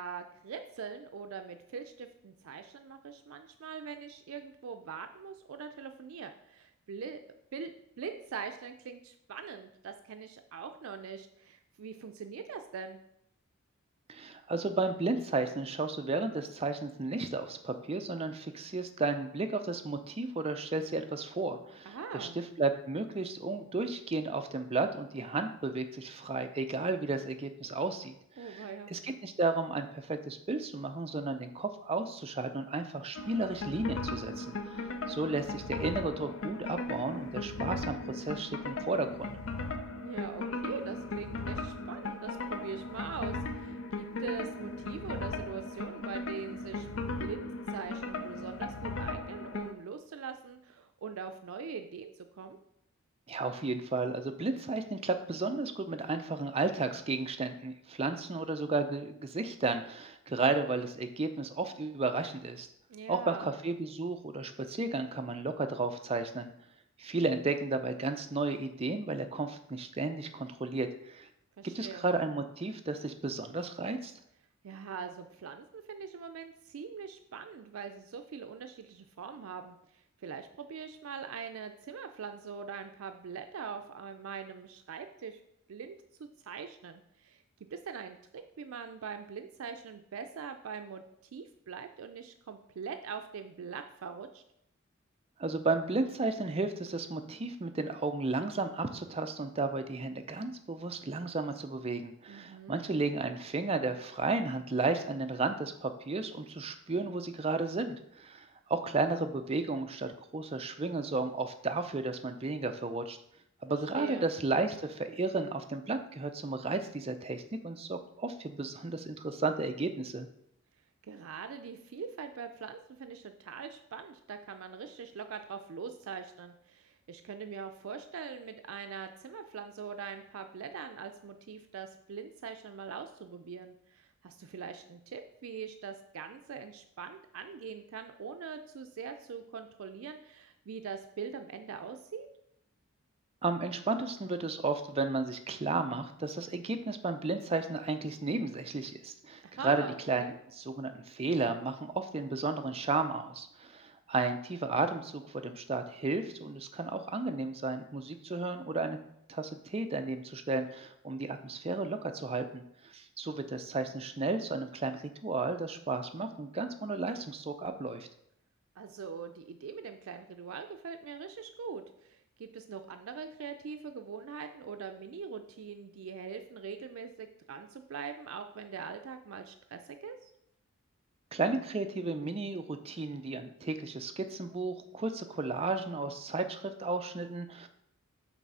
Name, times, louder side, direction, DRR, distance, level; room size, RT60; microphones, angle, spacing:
voice 1, 0.0-7.2 7.5-7.7 8.0-13.0 21.9-22.4 28.4-28.9 40.0-46.9 47.2-52.6 62.9-63.5 71.6-72.0 74.6-85.4 85.7-87.4 87.7-88.2 88.6-91.0 91.3-94.4 102.3-102.8 113.7-114.3 121.0-142.3 149.4-150.3 168.8-180.3, right 6 dB, 85° right, 7 dB, 0.4 m, -42 dB
voice 2, 14.1-34.8 35.1-39.4 53.3-62.7 63.1-66.5 67.0-71.3 71.7-74.1 95.4-113.2 113.6-120.3 143.4-159.0 159.3-168.1 181.3-187.7, right 3 dB, 30° right, 8 dB, 0.5 m, -33 dB
sound 1, 33.2-49.7, left 3 dB, 75° left, 0.5 m, -37 dB
5.9 x 4.0 x 5.5 m, 0.73 s
head